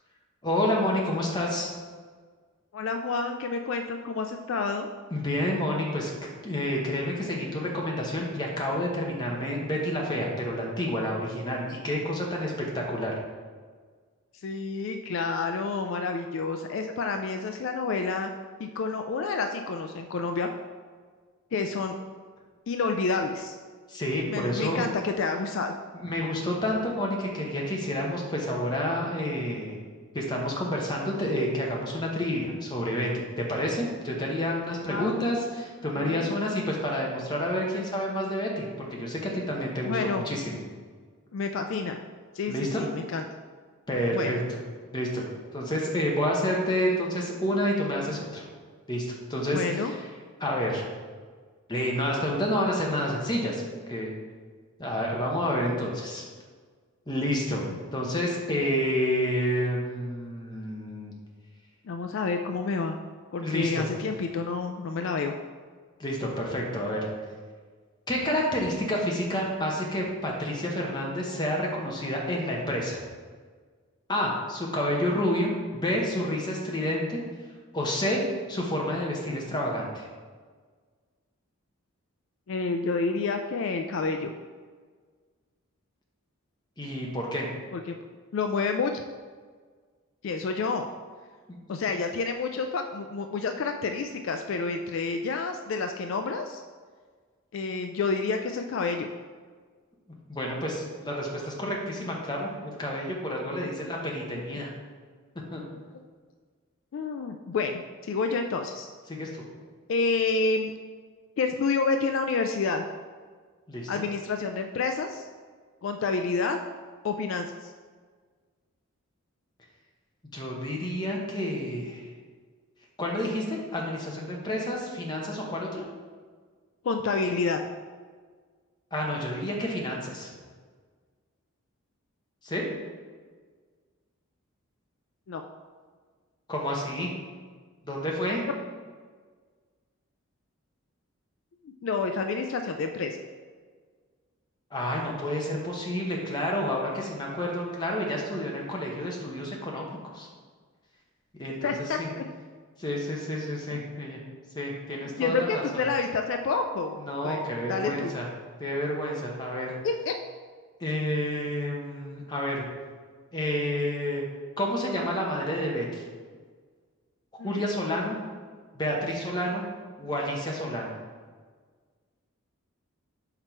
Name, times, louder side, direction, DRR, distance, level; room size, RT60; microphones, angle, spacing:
voice 1, 0.4-1.7 5.1-13.2 23.9-24.9 25.9-29.8 30.1-40.6 42.5-42.9 43.9-44.6 44.9-45.3 45.5-48.4 48.9-50.1 50.4-50.8 51.7-54.1 54.8-56.2 57.1-57.6 57.9-61.1 63.4-63.9 66.0-67.1 68.1-73.0 74.1-77.2 77.7-78.2 78.5-80.1 86.8-87.5 91.5-91.8 100.3-104.7 105.5-105.6 109.1-109.4 113.7-114.0 120.3-122.1 123.0-125.8 128.9-130.3 132.4-132.7 136.5-137.1 137.8-138.4 144.7-149.9 150.1-150.3 151.4-151.7 152.0-152.1 152.8-154.2 154.5-155.8 157.0-158.3 158.6-159.7 160.8-162.6 163.3-164.2 164.6-166.0 167.4-168.2 168.7-169.6 170.0-170.9, left 1 dB, 20° left, -1 dB, 0.9 m, -29 dB
voice 2, 2.7-4.9 14.4-18.3 18.6-20.5 21.5-21.9 22.7-23.6 24.3-25.7 34.9-35.3 36.0-36.3 39.8-40.2 41.3-42.0 42.3-43.2 44.1-44.3 49.5-49.9 61.9-62.9 63.3-65.3 82.5-84.3 87.7-87.9 88.3-89.0 90.2-90.9 91.7-96.6 97.5-99.1 106.9-108.9 109.9-110.7 111.4-112.8 113.9-115.3 115.8-116.6 117.0-117.7 126.8-127.6 135.3-135.4 141.8-143.2 151.6-152.2 154.9-157.0 157.2-157.4 157.7-158.1 159.8-160.1 167.4-167.6, left 4 dB, 60° left, 6 dB, 0.3 m, -29 dB
5.9 x 4.3 x 4.5 m, 1.5 s
head